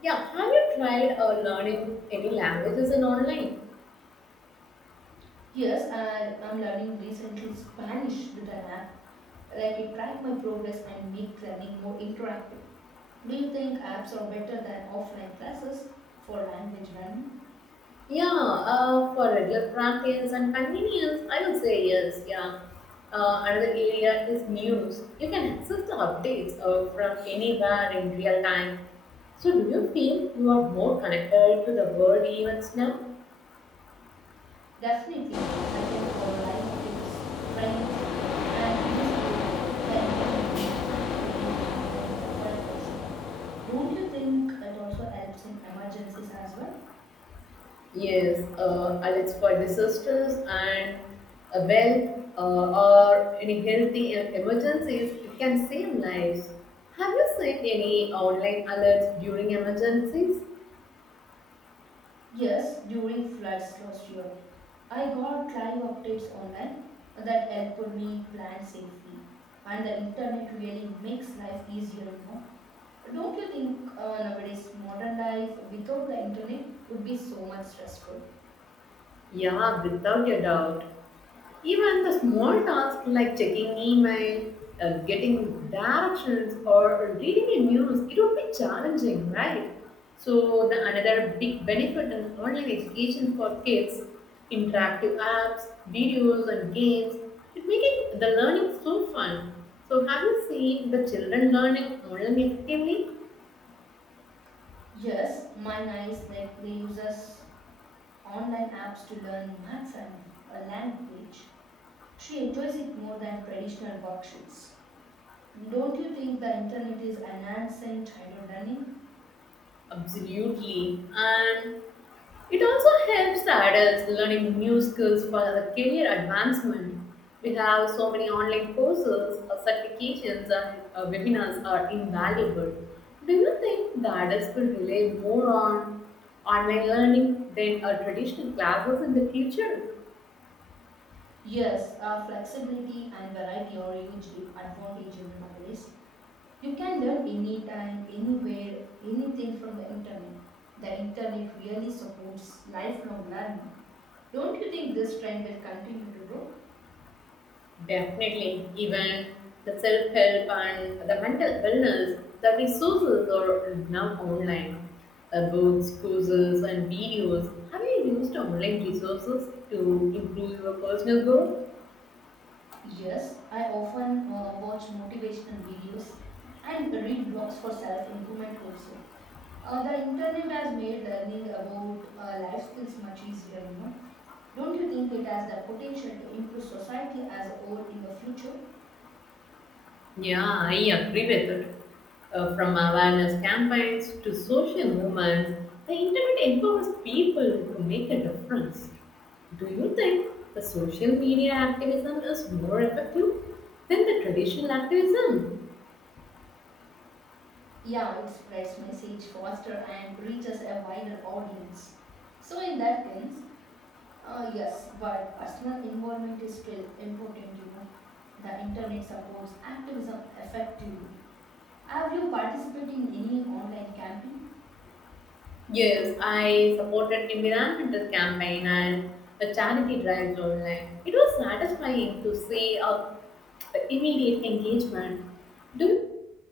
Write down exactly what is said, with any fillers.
Yeah, have you tried uh, learning any languages in online? Yes, and I'm learning recently Spanish with an app. Like it track my progress and make learning more interactive. Do you think apps are better than offline classes for language learning? Yeah, uh, for regular practice and convenience, I would say yes. Yeah. Uh, another area is news. You can access the updates uh, from anywhere in real time. So, do you feel you are more connected to the world events now? Definitely, I can follow live updates, trends, and even sports like watching matches immediately from wherever I sit. Don't you think it also helps in emergencies as well? Yes, uh, alerts for disasters and uh, well, uh, or any healthy e- emergencies, it can save lives. Have you seen any online alerts during emergencies? Yes, during floods last year, I got live updates online that helped me plan safely, and the internet really makes life easier, you know. Don't you think uh, nowadays modern life without the internet would be so much stressful? Yeah, without a doubt. Even the small tasks like checking email, uh, getting directions, or reading a news, it would be challenging, right? So the another big benefit in online education for kids, interactive apps, videos, and games, it making the learning so fun. So have you seen the children learning online effectively? Yes, my niece like they uses online apps to learn maths and a language. She enjoys it more than traditional worksheets. Don't you think the internet is enhancing childhood learning? Absolutely, and it also helps the adults learning new skills for the career advancement. We have so many online courses, uh, certifications, and uh, webinars are invaluable. Do you think the adults will rely more on online learning than uh, traditional classes in the future? Yes, uh, flexibility and variety are hugely advantageous nowadays. You can learn anytime, anywhere, anything from the internet. The internet really supports lifelong learning. Don't you think this trend will continue to grow? Definitely, even the self help and the mental wellness, the resources are now online. Uh, books, courses, and videos. Have you used online resources to improve your personal growth? Yes, I often uh, watch motivational videos and read blogs for self improvement also. Uh, the internet has made learning about uh, life skills much easier, you know. Don't you think it has the potential to improve society as a whole in the future? Yeah, I agree with it. Uh, from awareness campaigns to social movements, the internet empowers people to make a difference. Do you think the social media activism is more effective than the traditional activism? Yeah, it spreads message faster and reaches a wider audience. So in that sense, uh, yes, but personal involvement is still important, you know. The internet supports activism effectively. Have you participated in any online campaign? Yes, I supported environmental campaign and the charity drives online. It was satisfying to see a, a immediate engagement. Do you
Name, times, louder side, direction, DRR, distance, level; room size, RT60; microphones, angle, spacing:
voice 1, 0.0-3.5 18.1-22.5 23.1-24.9 25.2-28.7 29.4-32.9 40.6-40.7 47.9-51.0 51.5-52.0 52.4-55.1 55.4-56.3 57.0-60.3 79.3-80.7 81.6-84.4 84.8-89.6 90.3-93.9 94.5-95.5 95.9-97.1 97.7-99.4 99.9-103.0 119.9-121.7 122.5-126.9 127.4-132.7 133.2-135.8 136.5-139.8 157.9-159.2 159.7-162.1 162.4-164.8 165.3-167.4 167.7-169.4 169.7-171.5 190.2-191.6 192.3-195.5 195.9-198.7 199.6-200.2 200.6-203.3 203.9-205.5 225.7-229.0 229.4-233.0 233.7-235.2 235.7-235.9, left 4 dB, 35° left, 3 dB, 0.9 m, -25 dB
voice 2, 5.5-8.9 9.5-12.6 13.2-15.8 16.2-17.4 34.8-37.2 37.5-38.0 38.5-40.9 41.2-43.1 43.6-46.8 62.3-64.3 64.9-66.8 67.2-69.2 69.6-72.4 73.0-78.2 104.9-107.4 108.2-110.2 110.5-111.5 112.2-114.7 115.5-118.9 141.4-145.9 146.6-150.3 150.8-153.7 154.3-156.5 172.8-176.1 176.6-179.0 179.6-184.0 184.5-188.6 207.8-211.9 212.4-213.4 214.2-217.8 218.4-221.1 221.9-224.4, right 1 dB, 70° right, -1 dB, 2.1 m, -34 dB
sound 1, 35.3-44.6, left 5 dB, 70° left, 0.7 m, -31 dB
6.7 x 6.6 x 2.4 m, 0.80 s
cardioid pair, 155°, 0 cm